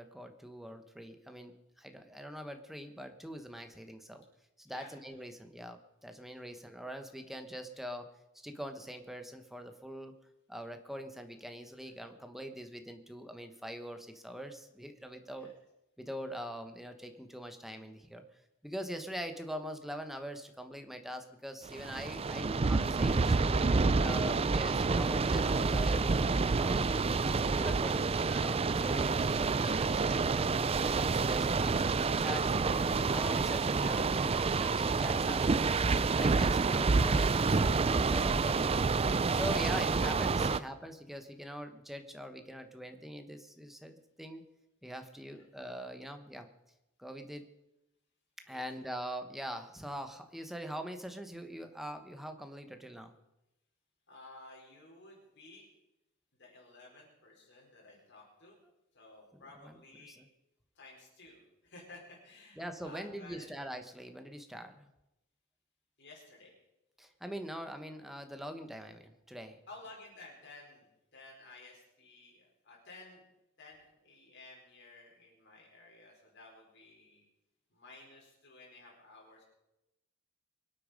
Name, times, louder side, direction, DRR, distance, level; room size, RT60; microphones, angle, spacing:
voice 1, 0.0-4.2 4.6-10.1 10.5-15.5 16.0-18.2 18.6-23.6 24.0-26.2 26.5-32.5 33.1-35.7 36.2-38.8 39.1-44.4 44.8-46.5 47.0-47.5 48.5-53.1 59.3-59.8 60.1-60.3 62.6-64.9 67.0-69.6, equal, ahead, 6 dB, 1.1 m, -43 dB
voice 2, 4.7-5.3 6.4-6.6 15.3-15.5 22.5-22.6 39.9-40.1 45.2-45.4 48.5-48.7 54.1-55.7 56.3-58.5 58.9-60.2 60.7-63.5 66.0-66.5 69.7-73.3 73.6-77.2 77.7-79.4, left 2 dB, 55° left, -2 dB, 4.8 m, -54 dB
sound 1, 21.7-40.6, right 4 dB, 30° right, 0.4 m, -28 dB
24.0 x 8.8 x 5.2 m, 0.92 s
head